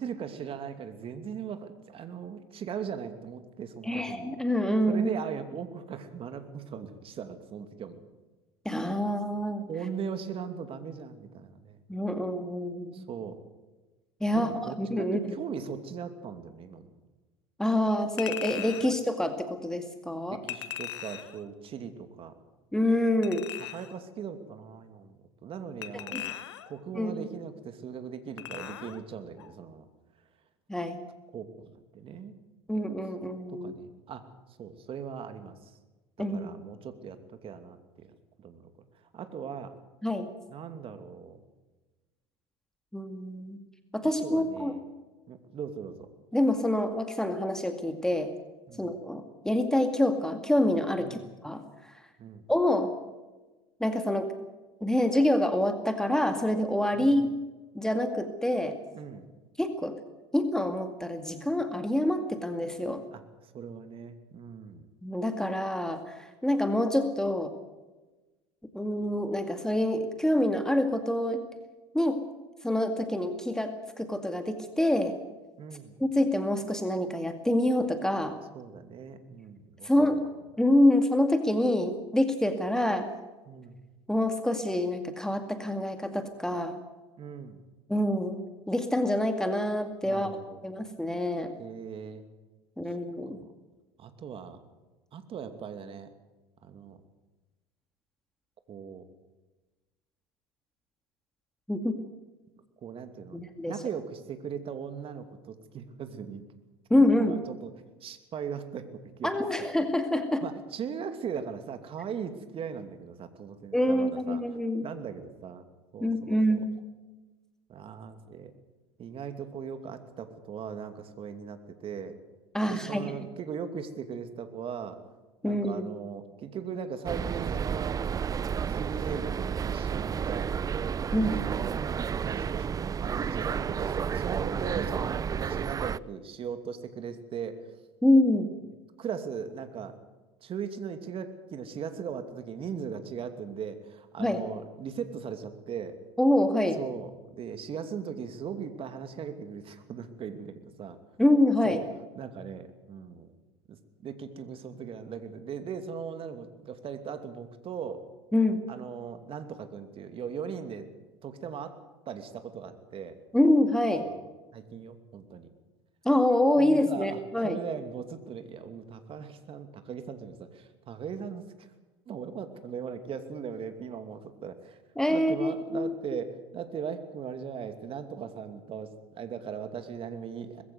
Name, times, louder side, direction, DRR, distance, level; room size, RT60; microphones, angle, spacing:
voice 1, 0.0-4.3 4.9-8.0 9.7-11.8 12.9-13.4 14.3-16.9 20.3-22.3 23.7-26.4 26.7-29.9 31.3-32.4 33.2-34.3 34.6-35.7 36.2-38.1 38.4-38.7 39.1-39.7 40.5-41.4 44.2-44.8 45.3-46.1 48.7-48.9 51.0-51.2 52.2-52.4 56.9-57.2 58.9-59.3 63.1-64.9 75.6-75.9 78.5-80.2 83.5-83.8 87.2-87.6 90.0-90.6 91.6-92.3 93.3-93.5 94.0-94.6 95.1-96.1 96.6-97.0 98.7-99.0 102.8-106.4 106.9-107.7 108.0-108.9 109.2-109.3 110.4-114.4 114.8-115.6 115.9-116.4 117.7-118.5 119.0-122.2 122.7-125.0 125.4-128.0 128.7-130.5 131.3-131.9 132.2-137.7 139.0-139.9 140.4-146.0 146.8-151.0 151.6-151.8 152.2-153.3 153.7-158.0 158.7-160.9 161.2-161.8 162.1-163.2 164.1-164.3 164.5-165.5 166.6-171.7 172.1-174.8 175.1-180.6, right 7 dB, 45° right, 9 dB, 2.6 m, -39 dB
voice 2, 3.8-5.1 8.7-9.7 11.9-13.1 14.2-14.5 14.8-15.4 17.6-20.4 22.7-23.5 25.9-26.2 26.9-27.3 30.7-31.0 32.7-33.7 36.2-36.6 40.0-40.3 42.9-43.6 43.9-44.7 46.3-48.3 48.8-51.6 51.9-52.0 52.5-52.9 53.8-54.3 54.8-57.2 57.7-58.8 59.6-59.9 60.3-63.0 65.0-67.5 68.7-71.4 71.9-72.2 72.6-75.2 76.0-78.4 79.8-80.2 80.6-83.1 84.1-86.8 87.9-88.4 88.7-90.3 90.6-91.5 92.8-93.4 101.7-102.0 103.3-103.8 106.9-107.4 109.2-110.4 113.7-114.9 116.0-116.8 122.5-123.1 125.4-125.9 131.1-131.4 138.0-138.5 144.2-144.4 146.2-146.8 151.2-151.8 158.3-158.6 163.3-164.1 166.1-167.6 175.0-176.0, left 1 dB, 5° left, 7 dB, 2.2 m, -26 dB
Chink clink, 18.2-19.0 20.5-21.4 23.2-24.0 25.8-26.8 28.4-29.0 29.4-29.5, left 12 dB, 80° left, 1.2 m, -39 dB
sound 1, 127.0-136.0, right 7 dB, 25° right, 0.5 m, -31 dB
20.5 x 16.0 x 8.0 m, 1.2 s
hypercardioid pair, 80°, 14 cm